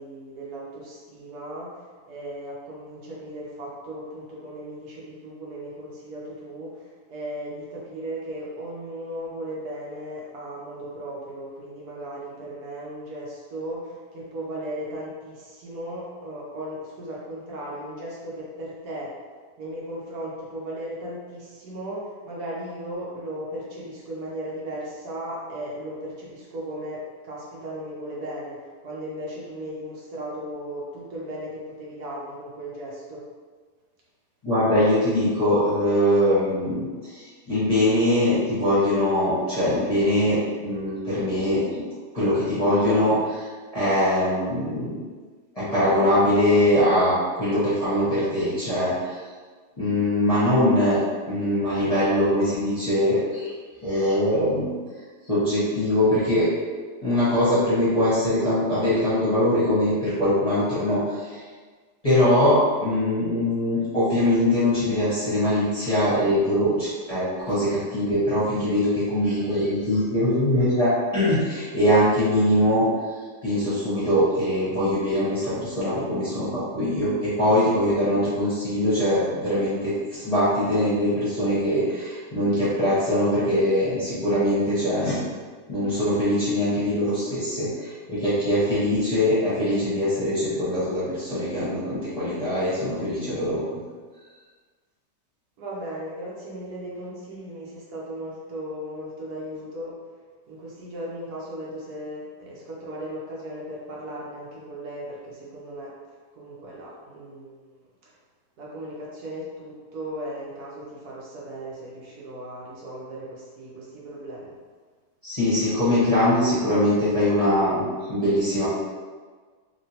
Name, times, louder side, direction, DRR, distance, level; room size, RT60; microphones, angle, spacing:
voice 1, 0.0-1.7 2.1-19.1 19.6-28.6 28.8-33.2 95.6-99.9 100.5-105.9 106.3-107.5 108.6-114.5, right 1 dB, 70° right, -5 dB, 1.2 m, -36 dB
voice 2, 34.4-41.8 42.1-43.5 43.7-45.1 45.5-49.2 49.8-51.0 51.3-53.5 53.8-54.7 55.2-56.5 57.0-61.4 62.0-72.8 73.4-85.3 85.7-93.8 115.2-118.7, left 1 dB, 25° left, -12 dB, 0.9 m, -22 dB
3.1 x 2.8 x 2.7 m, 1.5 s
omnidirectional pair, 1.8 m